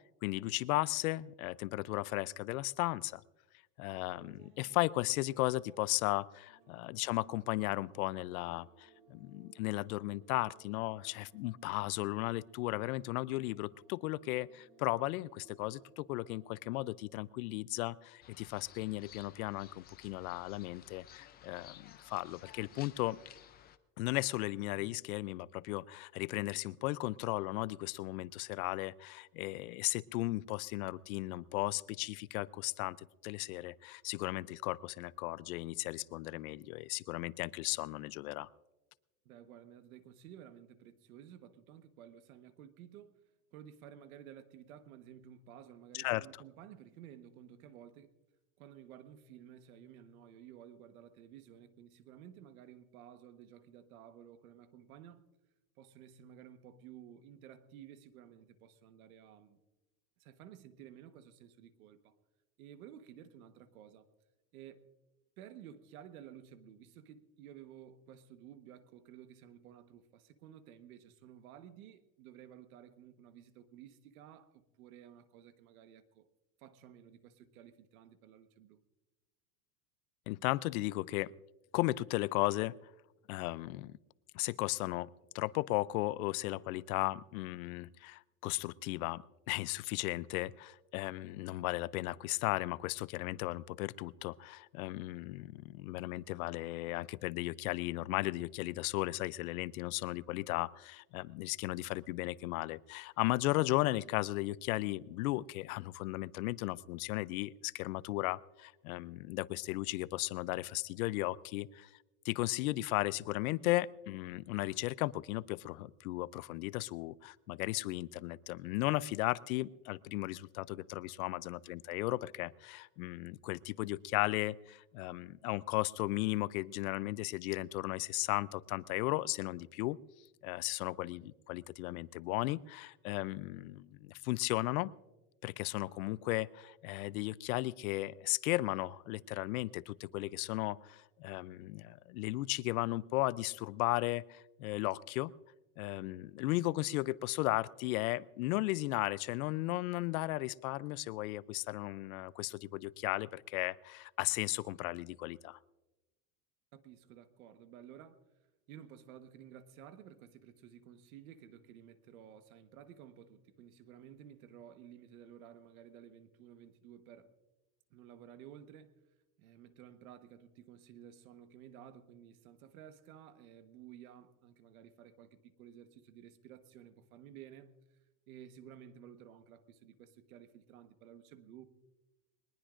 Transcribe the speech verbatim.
Quindi luci basse, ehm, temperatura fresca della stanza, ehm, e fai qualsiasi cosa ti possa, uhm, diciamo accompagnare un po' nella mhmm, nell'addormentarti, no, cioè f un puzzle, una lettura, veramente un audiolibro, tutto quello che provale queste cose, tutto quello che in qualche modo ti tranquillizza e ti fa spegnere piano piano anche un pochino la la mente, ehm, fallo, perché il punto non è solo eliminare gli schermi, ma proprio riprendersi un po' il controllo, no, di questo momento serale, ehm, e se tu imposti una routine un po' specifica, costante tutte le sere, sicuramente il corpo se ne accorge e inizia a rispondere meglio e sicuramente anche il sonno ne gioverà. Beh, guarda, mi hai dato dei consigli veramente preziosi, soprattutto anche quello, sai, mi ha colpito quello di fare magari delle attività come ad esempio un puzzle, magari con una Certo, compagna, perché io mi rendo conto che a volte quando mi guardo un film, cioè io mi annoio, io odio guardare la televisione, quindi sicuramente magari un puzzle, dei giochi da tavolo con la mia compagna possono essere magari un po' più interattivi e sicuramente possono andare a, sai, farmi sentire meno questo senso di colpa. E volevo chiederti un'altra cosa. Ehm, per gli occhiali della luce blu, visto che io avevo questo dubbio, ecco, credo che siano un po' una truffa, secondo te invece sono validi? Dovrei valutare comunque una visita oculistica, oppure è una cosa che magari, ecco, faccio a meno di questi occhiali filtranti per la luce blu? intanto ti dico che come tutte le cose, ehm, se costano troppo poco o se la qualità, mhmm, costruttiva è insufficiente, ehm, non vale la pena acquistare, ma questo chiaramente vale un po' per tutto. Ehm, veramente vale anche per degli occhiali normali o degli occhiali da sole, sai se le lenti non sono di qualità, ehm, rischiano di fare più bene che male. A maggior ragione nel caso degli occhiali blu che hanno fondamentalmente una funzione di schermatura, ehm, da queste luci che possono dare fastidio agli occhi, ti consiglio di fare sicuramente, mhmm, una ricerca un pochino più affro più approfondita su magari su internet. Non affidarti al primo risultato che trovi su Amazon a trenta euro € perché, mhmm, quel tipo di occhiale, ehm, ha un costo minimo che generalmente si aggira intorno ai sessanta, ottanta euro € se non di più, ehm, se sono quali qualitativamente buoni. Ehm, funzionano perché sono comunque, ehm, degli occhiali che schermano letteralmente tutte quelle che sono, ehm, le luci che vanno un po' a disturbare, ehm, l'occhio. Ehm, l'unico consiglio che posso darti è non lesinare, cioè non non andare a risparmio se vuoi acquistare un questo tipo di occhiale, perché ha senso comprarli di qualità. Capisco, d'accordo. Beh, allora io non posso far altro che ringraziarti per questi preziosi consigli e credo che li metterò, sai, in pratica un po' tutti. Quindi sicuramente mi terrò il limite dell'orario magari dalle ventuno ventidue per non lavorare oltre. Eh, metterò in pratica tutti i consigli del sonno che mi hai dato, quindi stanza fresca, eh, buia, anche magari fare qualche piccolo esercizio di respirazione può farmi bene e sicuramente valuterò anche l'acquisto di questi occhiali filtranti per la luce blu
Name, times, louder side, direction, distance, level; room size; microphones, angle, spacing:
voice 1, 0.2-3.2 3.8-23.2 24.0-38.5 45.9-46.3 80.3-81.3 81.7-82.7 83.3-84.0 84.3-85.1 85.3-111.9 112.2-130.0 130.4-134.9 135.4-145.3 145.8-155.6, left 19 dB, 80° left, 0.6 m, -35 dB
sound 1, 3.9-6.2 6.5-16.9, right 5 dB, 65° right, 3.6 m, -64 dB
sound 2, 18.2-23.8, left 11 dB, 25° left, 0.5 m, -56 dB
voice 2, 39.2-43.2 43.5-48.1 48.6-55.3 55.8-59.6 60.2-62.2 62.6-64.1 64.5-64.9 65.4-76.3 76.6-78.8 156.7-158.2 158.7-167.3 167.9-168.9 169.4-178.0 178.3-181.7, right 10 dB, 80° right, 1.4 m, -54 dB
22.0 x 20.0 x 2.5 m
supercardioid pair, 140°, 42 cm